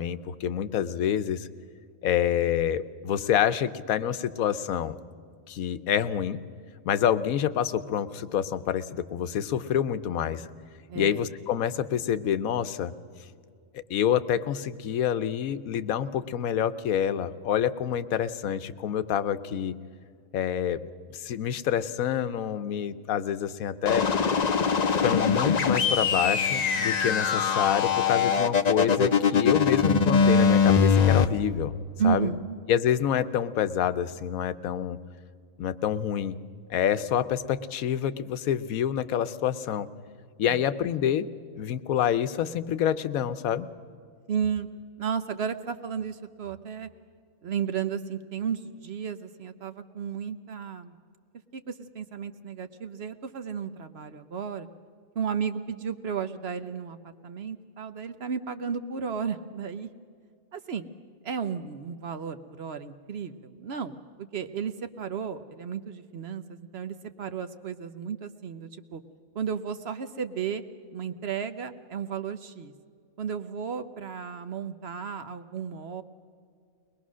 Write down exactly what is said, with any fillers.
Porque muitas vezes, eh, você acha que tá em uma situação que é ruim, mas alguém já passou por uma situação parecida com você, sofreu muito mais. E aí você É. começa a perceber: "Nossa, eh, eu até consegui ali lidar um pouquinho melhor que ela. Olha como é interessante, como eu estava aqui, eh, se me estressando, me às vezes, assim, até ficando muito mais pra baixo do que necessário por causa de uma coisa que eu mesmo implantei na minha cabeça que era horrível", sabe. Uhum. E às vezes não é tão pesado assim, não é tão não é tão ruim, é só a perspectiva que você viu naquela situação. E aí aprender, vincular isso a sempre gratidão, sabe. Sim. Nossa, agora que você tá falando isso, eu tô até lembrando, assim, que tem uns dias, assim, eu estava com muita eu fiquei com esses pensamentos negativos, e aí eu tô fazendo um trabalho agora, que um amigo pediu pra eu ajudar ele num apartamento, e tal, daí ele tá me pagando por hora. Daí, assim, é um um valor por hora incrível? Não, porque ele separou ele é muito de finanças, então ele separou as coisas muito assim, do tipo, quando eu vou só receber uma entrega, é um valor "X", quando eu vou pra montar algum mó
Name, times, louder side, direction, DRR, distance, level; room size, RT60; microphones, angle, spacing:
voice 1, 0.0-1.5 2.0-4.9 5.5-6.4 6.9-10.5 10.9-12.9 13.7-19.8 20.3-20.8 21.1-24.1 25.0-31.8 32.0-32.3 32.7-35.0 35.6-36.4 36.7-39.9 40.4-41.3 41.6-43.7, left 9 dB, 85° left, 13 dB, 1.1 m, -27 dB
voice 2, 10.9-11.3 32.0-32.6 40.5-40.6 44.3-44.7 45.0-46.9 47.4-51.0 51.5-54.7 55.2-59.9 60.5-60.8 61.2-69.0 69.3-70.6 70.9-72.7 73.2-76.0, right 7 dB, 55° right, 10 dB, 0.9 m, -33 dB
sound 1, 23.8-31.2, left 6 dB, 40° left, 0.6 m, -22 dB
22.5 x 20.5 x 6.2 m, 2.2 s
omnidirectional pair, 1.4 m